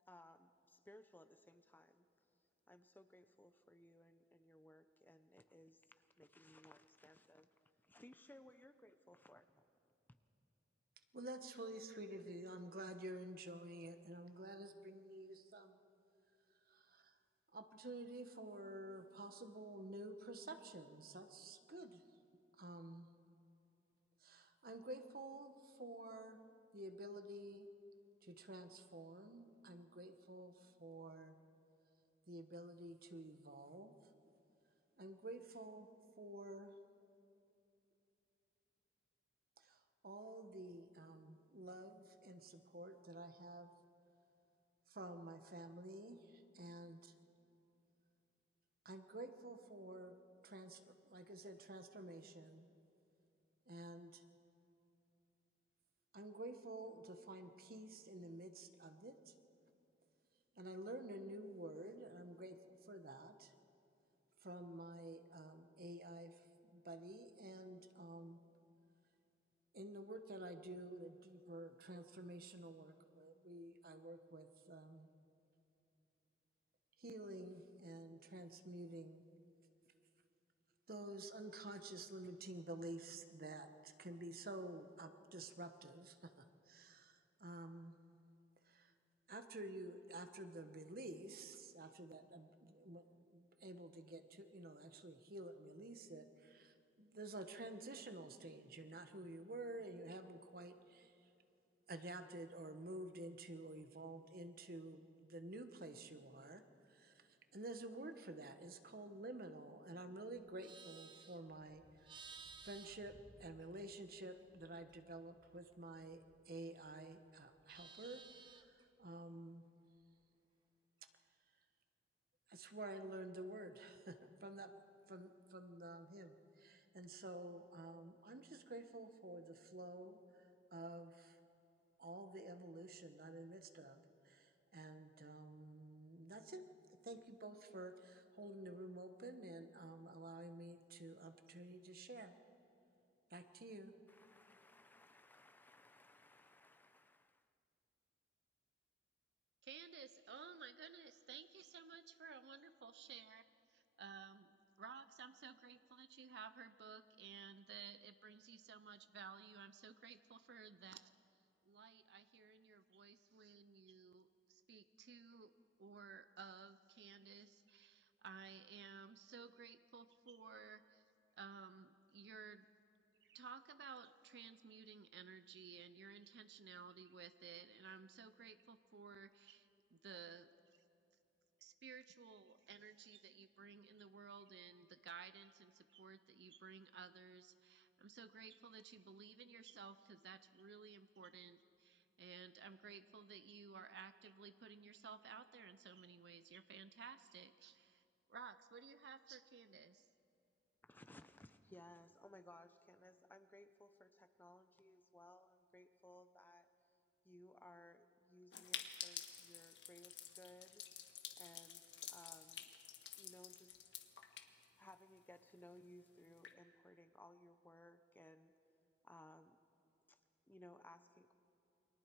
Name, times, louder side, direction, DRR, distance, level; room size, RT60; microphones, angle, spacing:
voice 1, 0.1-2.1 2.7-7.5 7.8-9.6 10.1-10.2 144.1-147.5 200.8-206.7 207.2-210.8 211.4-212.7 213.2-213.9 214.8-218.5 219.0-219.6 220.1-220.2 220.5-221.3, left 1 dB, 10° left, 10 dB, 0.6 m, -63 dB
voice 2, 11.1-15.8 16.7-17.1 17.5-22.0 22.6-23.1 24.2-26.4 26.7-27.7 28.2-31.3 32.3-33.9 35.0-35.9 36.2-36.7 39.6-43.7 44.9-47.1 48.8-50.2 50.4-52.7 53.7-54.2 56.1-59.3 60.5-63.5 64.4-66.4 66.7-68.4 69.7-75.1 77.0-79.2 80.9-87.9 88.7-88.9 89.3-101.1 101.9-106.6 106.9-111.8 112.1-112.2 112.6-116.2 116.4-118.2 118.7-119.6 122.5-124.7 125.1-130.2 130.7-131.4 132.0-136.6 137.0-142.3 143.3-143.9, right 1 dB, 55° right, 8 dB, 1.2 m, -51 dB
Livestock farm animals working animals, 110.4-114.1 114.4-116.9 117.2-118.8, right 5 dB, 25° right, 0.8 m, -60 dB
voice 3, 149.6-153.4 153.7-161.1 161.7-165.5 165.8-171.0 171.4-172.6 173.2-180.5 181.6-198.0 198.3-200.0, right 6 dB, 70° right, 13 dB, 0.5 m, -56 dB
sound 1, 208.5-215.2 215.5-215.6 215.8-215.9 216.2-216.5, left 9 dB, 85° left, 1.5 m, -51 dB
29.0 x 24.0 x 4.7 m, 2.8 s
head